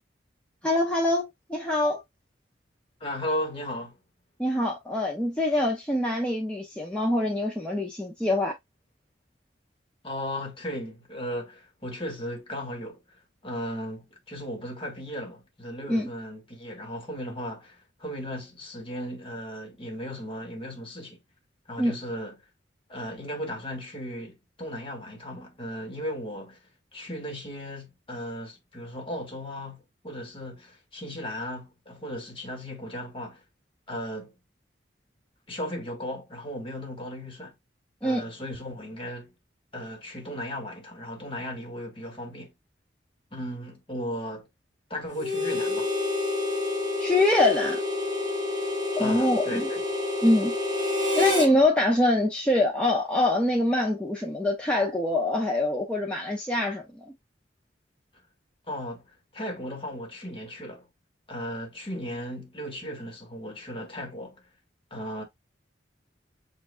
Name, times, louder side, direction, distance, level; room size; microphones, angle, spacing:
voice 1, 0.6-2.0 4.4-8.5 15.9-16.1 21.8-22.0 38.0-38.2 47.0-47.8 49.0-49.7 50.2-50.6 51.1-57.0, left 1 dB, 5° left, 0.9 m, -24 dB
voice 2, 3.0-4.0 10.0-13.0 13.4-21.2 21.7-22.4 22.9-26.6 26.9-33.4 33.9-34.4 35.5-37.5 38.0-39.3 39.7-42.5 43.3-44.5 44.9-45.9 49.0-49.8 58.7-60.9 61.3-64.4 64.9-65.2, equal, 30° left, 1.7 m, -36 dB
Harmonica, 45.2-51.5, left 2 dB, 25° right, 2.2 m, -28 dB
7.9 x 2.8 x 2.2 m
head